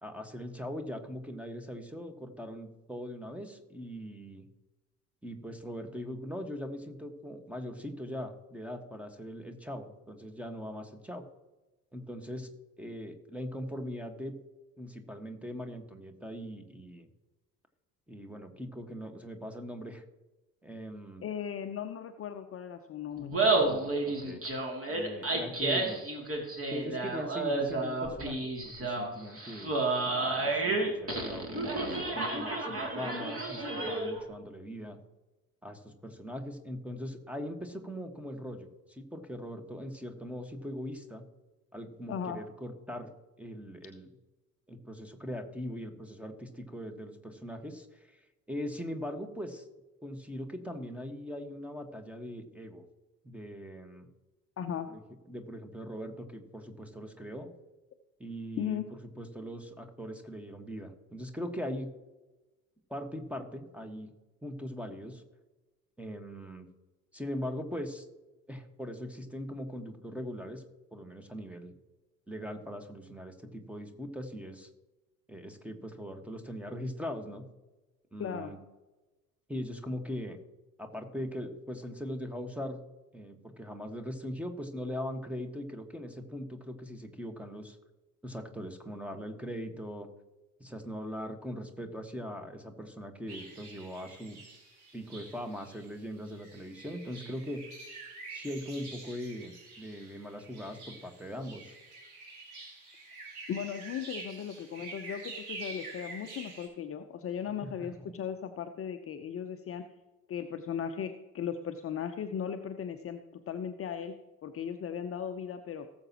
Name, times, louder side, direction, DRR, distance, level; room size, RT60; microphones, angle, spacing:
voice 1, 0.0-4.5 5.2-11.2 11.9-12.5 12.8-14.3 14.8-17.1 18.1-20.0 20.6-21.2 23.5-24.4 24.9-26.0 26.7-28.4 28.6-29.7 30.0-35.0 35.6-41.2 41.7-43.1 43.4-44.1 44.7-47.9 48.5-49.6 50.0-52.8 53.2-54.1 54.9-55.0 55.3-57.5 58.2-61.9 62.9-64.1 64.4-65.2 66.0-66.7 67.1-68.0 68.5-70.6 70.9-71.7 72.3-74.7 75.3-77.5 78.1-78.6 79.5-80.4 80.8-82.8 83.1-87.8 88.2-90.1 90.6-94.4 94.9-97.6 98.3-101.8 107.6-108.0, equal, 5° right, 6 dB, 1.6 m, -40 dB
voice 2, 21.2-23.3 42.1-42.4 54.6-54.9 58.6-58.8 78.2-78.5 103.5-109.8 110.3-114.1 114.4-115.9, left 8 dB, 30° left, 7 dB, 0.8 m, -37 dB
Laughter, 23.2-34.2, right 2 dB, 30° right, 2.8 m, -31 dB
sound 1, 93.3-106.7, right 3 dB, 55° right, 4.3 m, -47 dB
18.5 x 7.4 x 3.0 m, 1.1 s
figure-of-eight pair, 55°, 46 cm